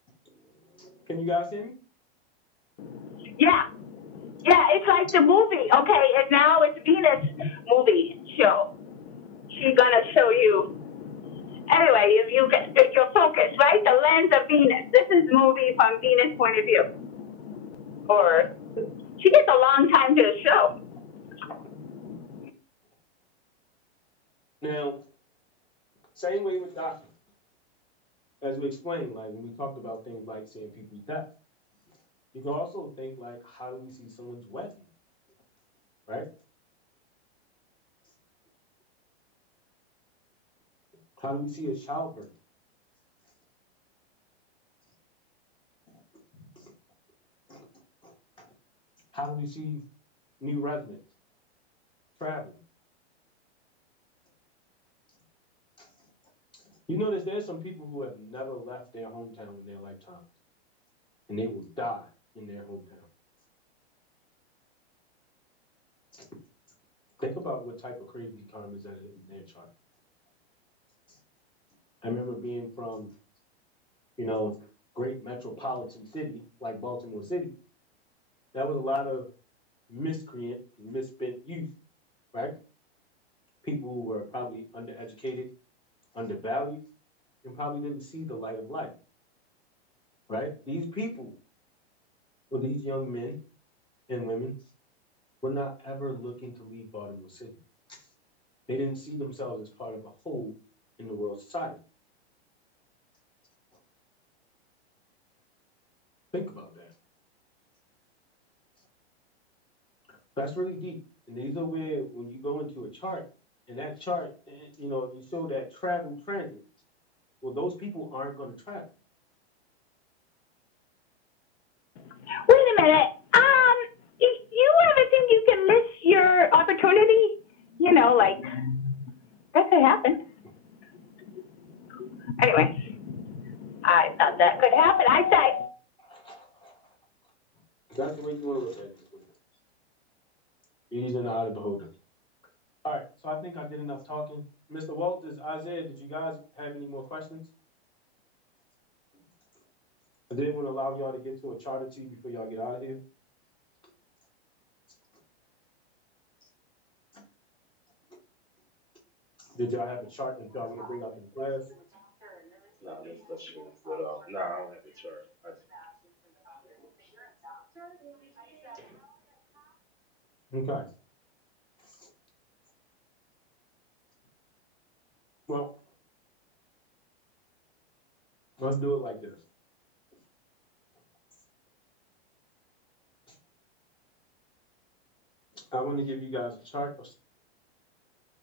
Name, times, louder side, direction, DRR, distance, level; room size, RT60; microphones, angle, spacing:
voice 1, 0.4-1.7 18.8-18.9 24.6-25.1 26.2-27.0 28.4-31.3 32.3-34.8 36.1-36.3 41.2-42.3 46.3-46.7 47.5-47.7 48.0-48.5 49.1-49.8 50.4-51.0 52.2-52.6 55.8-55.9 56.5-56.6 56.9-60.2 61.3-62.1 62.3-63.0 66.1-66.2 67.2-69.7 72.0-73.1 74.2-74.6 74.9-77.5 78.5-79.3 79.9-81.7 82.3-82.6 83.6-85.5 86.1-86.8 87.4-88.9 90.3-91.3 92.5-93.4 94.1-94.5 95.4-97.5 97.9-98.0 98.7-100.6 101.0-101.8 106.3-106.9 110.1-111.0 111.3-113.3 113.7-116.6 117.4-118.9 130.9-131.1 131.5-131.6 131.9-132.2 132.6-132.7 136.0-136.7 137.9-139.2 140.9-141.9 142.8-144.4 144.7-147.4 150.3-153.0 157.1-157.2 158.1-158.2 159.4-161.7 170.5-170.9 172.0-172.1 175.5-175.7 178.6-179.4 185.7-187.1, equal, 15° left, 0 dB, 1.1 m, -34 dB
voice 2, 2.8-18.8 19.2-21.5 21.8-22.5 122.2-123.9 124.2-127.3 127.8-129.0 129.5-130.2 131.3-131.4 131.9-132.7 133.1-135.7, left 8 dB, 75° left, 10 dB, 0.6 m, -21 dB
voice 3, 161.9-165.9 166.4-169.2 169.5-169.7, equal, 10° right, -1 dB, 1.8 m, -43 dB
3.0 x 2.4 x 4.0 m, 0.33 s
hypercardioid pair, 120°, 33 cm